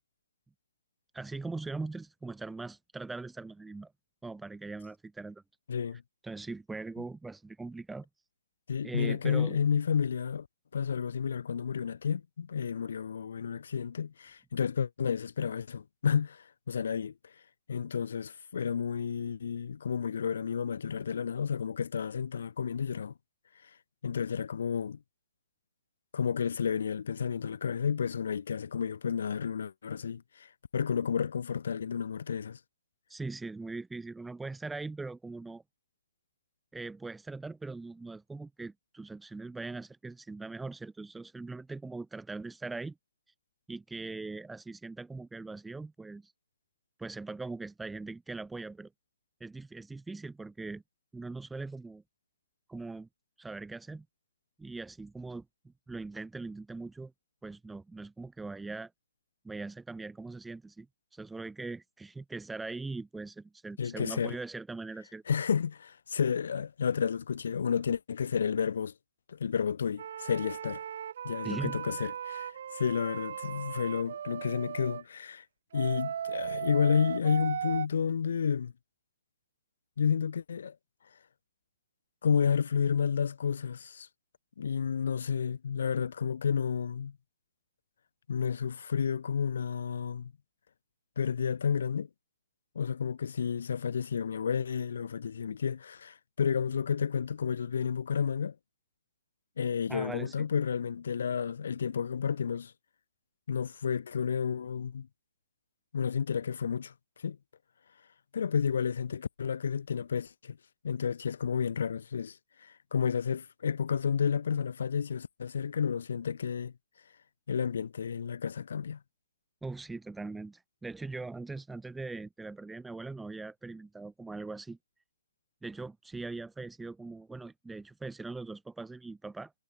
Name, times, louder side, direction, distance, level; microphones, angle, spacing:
voice 1, 1.1-3.9 4.2-5.4 6.2-8.0 8.8-9.6 33.1-35.6 36.7-43.0 43.7-46.3 47.0-48.9 49.4-50.8 51.1-52.0 52.7-53.1 53.4-54.1 54.6-57.1 57.4-58.9 59.4-60.9 61.1-65.2 71.4-72.1 99.9-100.5 119.6-124.8 125.6-129.5, right 3 dB, 5° right, 0.9 m, -41 dB
voice 2, 5.7-6.0 8.7-10.5 10.7-17.1 17.7-23.1 24.0-25.0 26.1-32.6 63.8-64.4 65.3-68.9 69.3-70.8 71.2-75.4 75.7-78.7 80.0-80.8 82.2-84.1 84.6-87.2 88.3-90.3 91.2-92.1 92.8-98.6 99.6-102.7 103.5-105.1 105.9-106.9 107.2-107.4 108.3-110.6 110.8-116.7 117.5-119.0, left 7 dB, 60° left, 1.9 m, -31 dB
sound 1, 70.0-75.0 75.7-77.9, right 9 dB, 55° right, 1.3 m, -37 dB
figure-of-eight pair, 130°, 0 cm